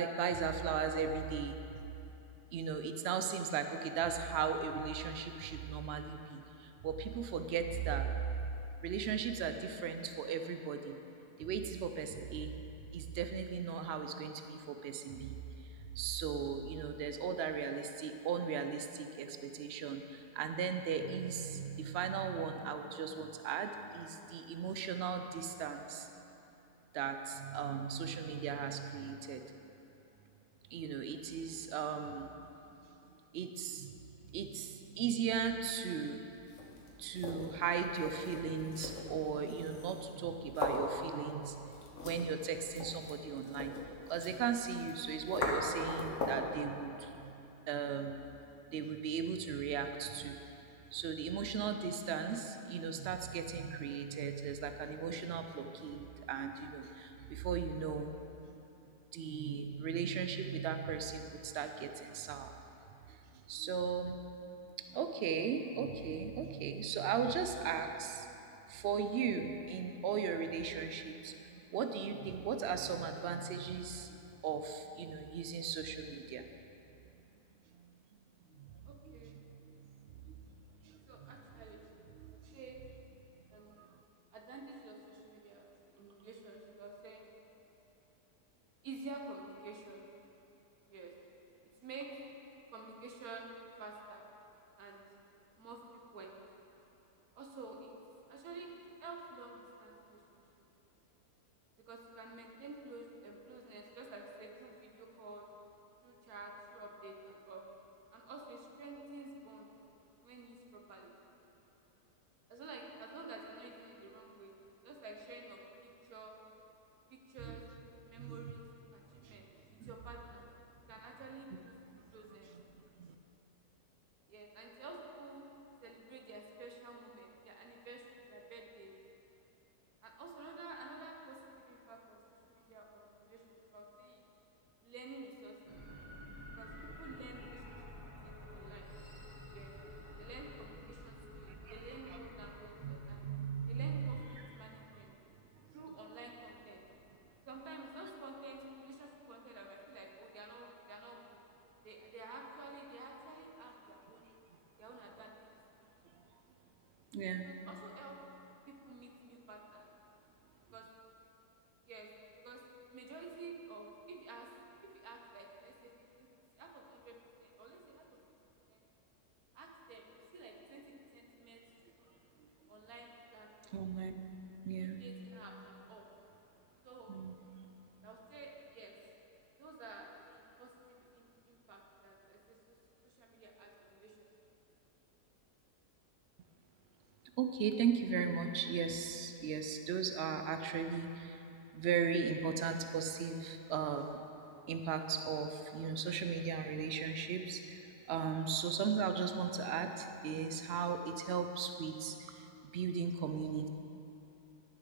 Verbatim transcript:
buys her flowers every day, you know, it now seems like, okay, that's how a relationship should normally be. But people forget that relationships are different for everybody. The way it is for person A is definitely not how it's going to be for person B. So, you know, there's all that realistic, unrealistic expectation. And then there is the final one I would just want to add is the emotional distance that um, social media has created. You know, it is um, it's it's easier to to hide your feelings, or you know, not to talk about your feelings when you're texting somebody online, because they can't see you. So it's what you're saying that they would um, they would be able to react to. So the emotional distance, you know, starts getting created. There's like an emotional blockade, and you know, before you know, the relationship with that person would start getting sour. So, okay, okay, okay. So I'll just ask, for you in all your relationships, what do you think? What are some advantages of, you know, using social media? Easier communication, yes. It makes communication faster and more frequent. Also, it actually helps long distance relationships because you can maintain close um, closeness, just like say through video calls, through chats, through updates and stuff. And also, it strengthens bonds when used properly. As well, like as long as you're not using it the wrong way, just like sharing of picture, pictures, memories, your partner can actually boost closeness. Yes, and it helps people celebrate their special moments, their anniversaries, their birthdays. And also another another positive impact of social media on relationships, I'll say, learning resources. Because people learn relationship skills online. Yes, they learn communication skills, they learn love languages online, they learn conflict management through online content. Sometimes those content, relationship content, I feel like, oh, they are not, they are not, they, they are actually, they actually have their own, their own advantages. Yeah. And also help people meet new partners, because, yes, because majority of, if you ask, if you ask like, let's say fifty percent, out of hundred percent, or let's say out of fifty percent, ask them, you see like twenty percent met online platforms. Online, yeah. Dating apps and all. So, mm. I'll say yes, those are positive in- impact that uh, social media has on relationships. Okay, thank you very much. Yes, yes, those are actually very important positive uh, impacts of, you know, social media and relationships. Um, so something I just want to add is how it helps with building community.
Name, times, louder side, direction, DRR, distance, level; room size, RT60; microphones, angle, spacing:
voice 1, 0.0-1.6 2.5-8.1 8.8-11.0 11.4-12.5 12.9-26.1 26.9-29.4 30.7-32.5 33.1-36.3 37.0-43.7 44.1-47.4 47.7-48.2 48.7-50.4 50.9-58.1 58.5-58.6 59.1-62.5 63.1-63.2 63.5-64.2 64.8-68.3 68.7-76.5 77.1-77.2 77.7-77.9 78.6-78.7 79.1-79.2 79.5-79.9 80.2-81.3 82.1-82.6 83.8-84.0 117.4-117.6 118.2-118.5 119.2-119.3 119.8-119.9 122.5-122.6 123.0-123.1 141.5-141.7 142.8-143.0 143.2-144.2 145.7-145.8 156.2-156.3 157.1-157.5 172.4-172.5 173.7-174.2 174.6-175.0 177.1-177.3 187.4-191.4 191.7-194.2 194.7-202.5 202.7-203.7, right 7 dB, 85° right, 7 dB, 0.5 m, -37 dB
sound 1, 36.3-46.5, left 2 dB, 55° left, 1.2 m, -41 dB
voice 2, 78.8-79.4 81.1-81.9 82.3-82.8 83.5-83.9 84.3-85.7 85.9-87.3 88.8-90.1 90.9-91.1 91.8-92.2 92.7-93.5 93.8-94.2 94.8-95.0 95.6-96.4 97.3-97.9 98.3-100.4 101.9-105.5 106.0-107.7 108.1-109.7 110.2-111.2 112.5-114.5 114.8-116.4 117.1-117.6 118.0-118.6 118.9-120.4 120.9-121.7 122.1-122.5 124.3-125.5 125.8-128.9 130.0-132.2 132.5-134.2 134.8-135.8 136.6-137.9 138.2-138.9 139.5-139.7 140.2-143.3 143.7-145.1 145.7-146.9 147.5-151.4 151.8-154.3 154.8-155.5 155.8-155.9 157.4-158.2 158.7-159.9 160.7-160.9 161.9-162.1 162.4-162.6 162.9-164.5 164.8-168.2 168.7-168.8 169.5-171.6 172.0-172.2 172.7-173.7 174.8-176.1 176.8-177.2 178.0-179.0 179.6-182.8 183.0-184.3, right 3 dB, 70° right, 1 dB, 1.4 m, -51 dB
sound 2, 135.6-144.4, equal, 35° right, 2.6 m, -51 dB
11.5 x 6.6 x 3.7 m, 2.9 s
omnidirectional pair, 1.6 m